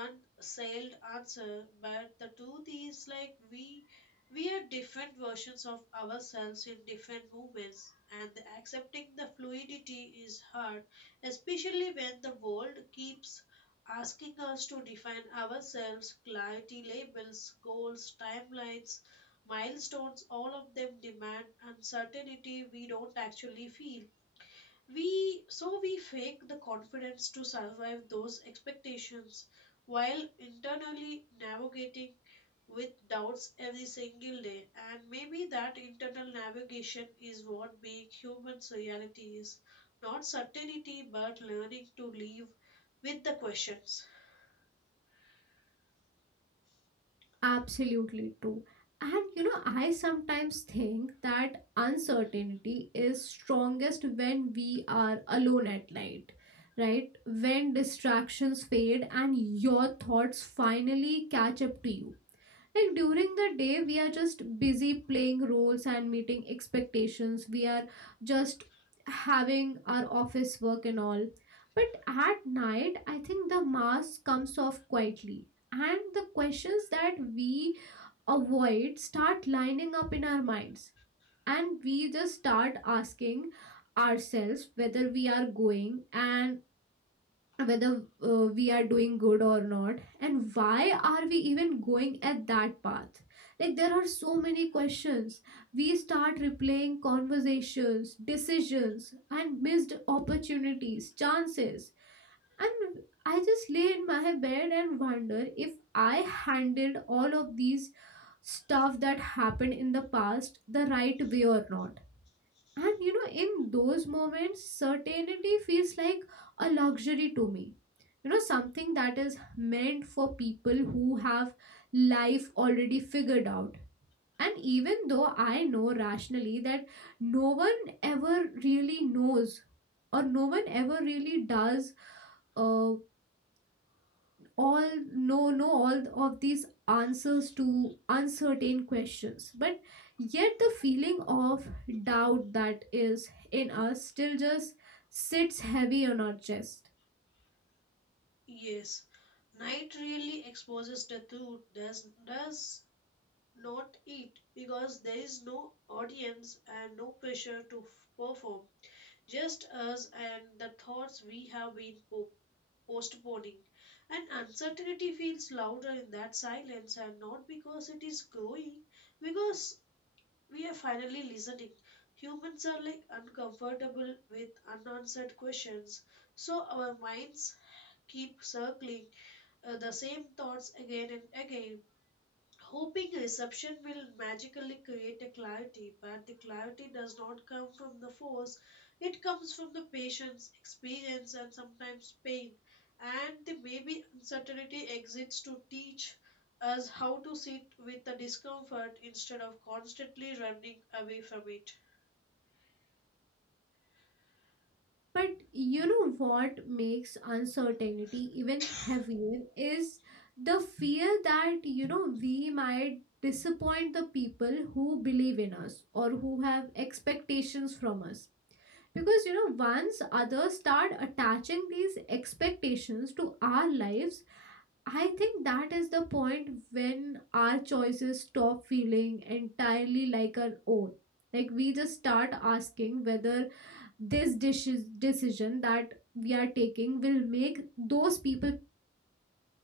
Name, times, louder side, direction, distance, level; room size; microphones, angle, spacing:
voice 1, 0.0-24.0 24.4-28.5 28.8-32.4 32.7-44.4 45.2-45.4 112.7-112.8 148.5-152.8 153.5-154.3 154.6-162.3 162.9-169.7 170.5-181.8 182.6-196.3 196.6-201.8 207.3-207.4 208.1-208.2 208.6-209.0, left 1 dB, 70° left, 1.7 m, -42 dB
voice 2, 47.4-48.6 49.0-51.5 51.8-56.2 56.8-62.1 62.7-68.5 69.1-71.3 71.8-75.4 75.7-80.8 81.5-86.6 87.6-93.0 93.4-101.8 102.6-102.9 103.2-105.7 105.9-111.9 112.8-117.7 118.2-123.7 124.4-129.6 130.1-133.0 134.6-136.6 136.9-146.7 205.1-213.0 213.2-218.2 218.9-224.6 224.9-230.9 231.3-235.9 236.1-238.6, right 2 dB, 60° right, 0.9 m, -31 dB
4.9 x 2.7 x 2.4 m
head